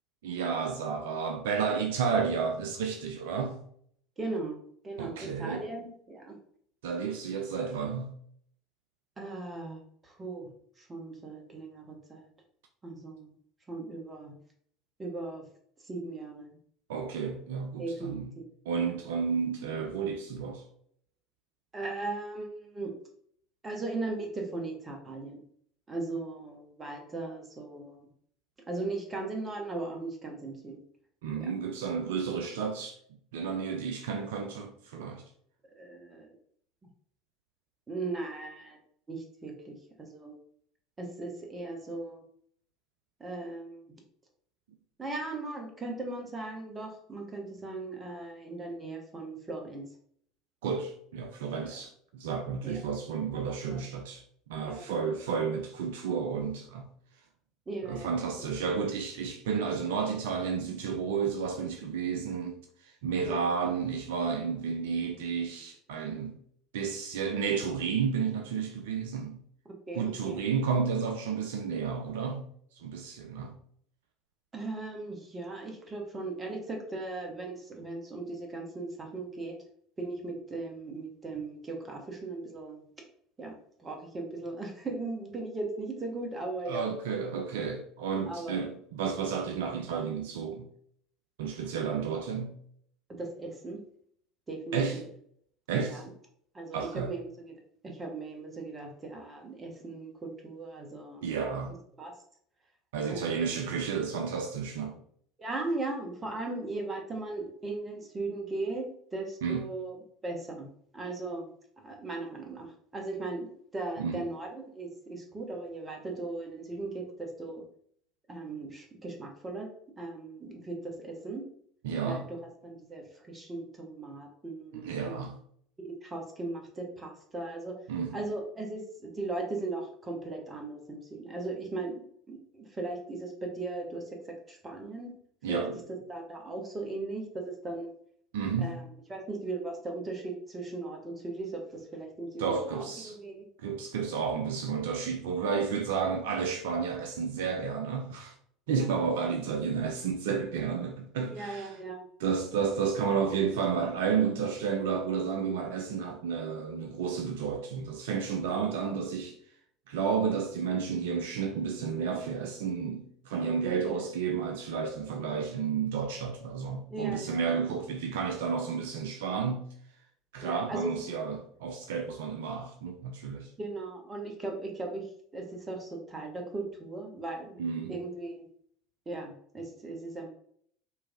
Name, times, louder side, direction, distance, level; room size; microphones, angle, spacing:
voice 1, 0.2-3.6 5.0-5.7 6.8-8.1 16.9-18.3 18.7-20.6 31.2-33.0 33.3-35.2 50.6-54.2 54.5-56.9 57.9-66.4 66.7-69.4 69.9-72.5 72.8-73.5 86.7-90.7 91.4-92.5 94.7-95.0 95.7-96.0 96.7-97.1 101.2-101.8 102.9-105.0 109.4-109.6 114.0-114.2 121.8-122.2 124.7-125.3 127.9-128.2 135.4-135.8 138.3-138.8 142.4-143.2 143.6-148.3 148.7-151.8 152.2-159.4 159.9-169.7 170.3-173.5 177.6-178.0, right 6 dB, 70° right, 0.4 m, -31 dB
voice 2, 4.2-6.3 9.2-10.5 10.8-12.3 12.8-13.3 13.7-14.3 15.0-15.4 15.8-16.5 17.8-18.4 21.7-22.9 23.6-25.4 25.9-28.0 28.7-30.8 31.4-31.5 35.8-36.3 37.9-38.8 39.1-40.3 41.0-42.2 43.2-43.9 45.0-49.9 51.6-51.8 52.6-52.8 53.7-53.8 54.6-55.0 57.7-58.1 58.4-58.5 63.2-63.7 69.9-70.4 74.5-79.6 80.0-82.8 83.4-86.9 88.3-88.7 93.2-93.8 94.5-95.0 95.7-96.1 96.5-101.3 102.0-102.1 103.1-103.4 105.4-110.0 110.2-110.7 110.9-111.5 111.8-112.7 112.9-117.6 118.3-119.7 120.0-121.4 122.0-122.4 122.6-125.2 125.8-127.8 128.1-131.9 132.3-135.1 135.5-135.6 136.1-137.9 138.6-143.4 148.7-149.1 151.3-152.0 163.8-164.1 166.9-167.4 170.4-171.0 173.6-177.6 177.9-178.5 179.1-180.3, right 2 dB, 25° right, 1.2 m, -38 dB
4.6 x 3.1 x 2.5 m
figure-of-eight pair, 70°, 0 cm